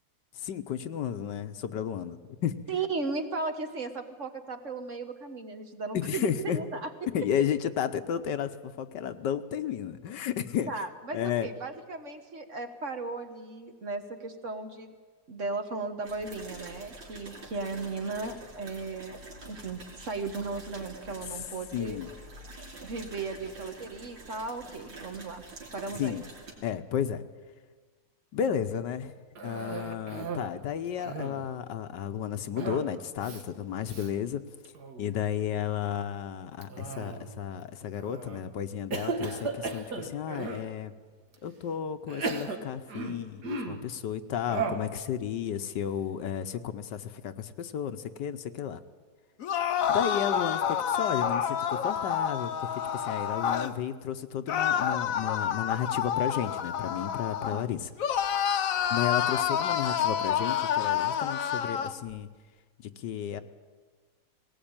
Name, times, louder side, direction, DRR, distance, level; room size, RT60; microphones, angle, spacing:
voice 1, 0.3-2.6 5.9-6.6 7.1-10.8 11.1-11.5 21.7-22.1 26.0-26.2 26.6-27.2 28.3-29.1 29.4-34.4 35.0-40.9 41.4-48.8 49.9-57.9 58.9-62.3 62.8-63.4, left 9 dB, 70° left, 10 dB, 1.4 m, -33 dB
voice 2, 2.7-6.9 10.7-14.9 15.3-19.2 19.5-22.0 22.8-25.4 25.7-26.2 57.6-57.7, right 3 dB, 45° right, 6 dB, 1.6 m, -36 dB
sound 1, 16.0-26.5, right 2 dB, 80° right, 3.8 m, -47 dB
Cough, 29.4-30.5 30.9-31.5 32.6-32.9 33.2-33.4 33.9-34.1 34.6-35.1 36.6-37.4 38.0-38.4 38.9-40.7 41.3-41.4 42.1-43.9 44.5-44.9, right 3 dB, 60° right, 2.2 m, -35 dB
sound 2, 49.4-53.7 54.5-57.6 58.0-61.9, left 8 dB, 55° left, 1.1 m, -28 dB
19.0 x 18.5 x 8.8 m, 1.4 s
omnidirectional pair, 2.0 m